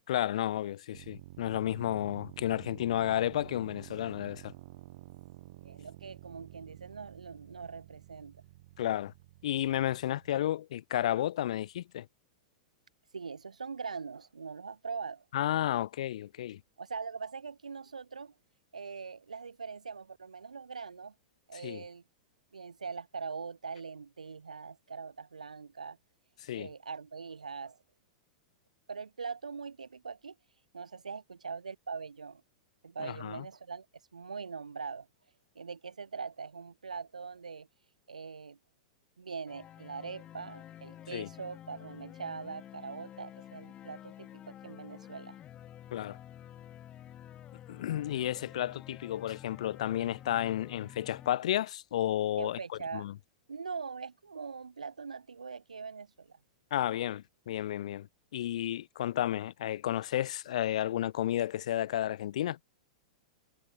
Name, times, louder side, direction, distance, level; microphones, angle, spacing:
voice 1, 0.1-4.5 8.8-9.1 9.4-12.1 15.3-16.6 21.6-21.8 26.4-26.7 33.0-33.4 41.1-41.3 45.9-46.2 47.7-52.6 52.9-53.1 56.7-58.1 58.3-62.6, left 12 dB, 65° left, 0.8 m, -32 dB
sound 1, 0.9-10.5, right 18 dB, 60° right, 2.9 m, -51 dB
voice 2, 5.5-8.4 13.1-15.2 16.8-18.3 18.7-21.1 21.5-22.0 22.5-26.0 26.5-27.8 28.9-30.3 30.7-32.4 32.8-33.9 34.1-35.1 35.5-37.7 38.1-38.6 39.2-45.4 52.4-53.0 53.5-56.4, right 5 dB, 90° right, 3.4 m, -42 dB
sound 2, 39.5-51.3, left 11 dB, 30° left, 6.2 m, -50 dB
hypercardioid pair, 105°, 4 cm